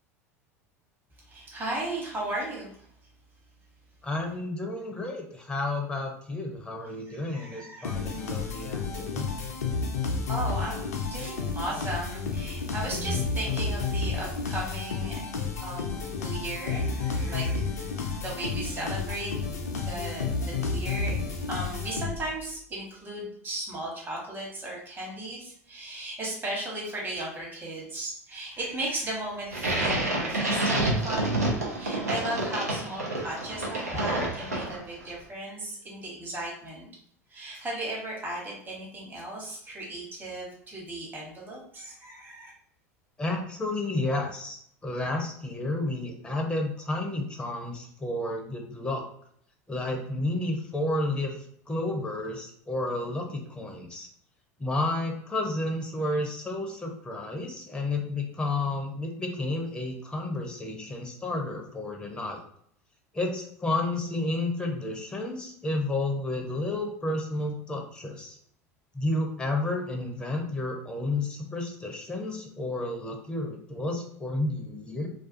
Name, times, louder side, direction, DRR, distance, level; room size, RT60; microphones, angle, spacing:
voice 1, 1.2-2.9 7.0-8.6 10.3-15.3 15.6-19.3 19.8-31.5 31.7-36.9 37.3-42.5, right 1 dB, 25° right, -4 dB, 1.0 m, -36 dB
voice 2, 4.0-9.3 43.2-44.6 44.8-49.0 49.7-51.3 51.7-54.1 54.6-62.4 63.1-68.4 68.9-75.1, left 2 dB, 10° left, 2 dB, 0.5 m, -31 dB
sound 1, 7.8-22.4, left 4 dB, 80° left, 0.4 m, -31 dB
sound 2, 29.5-35.0, right 1 dB, 90° right, 0.6 m, -28 dB
2.4 x 2.3 x 2.5 m, 0.66 s
figure-of-eight pair, 75°, 8 cm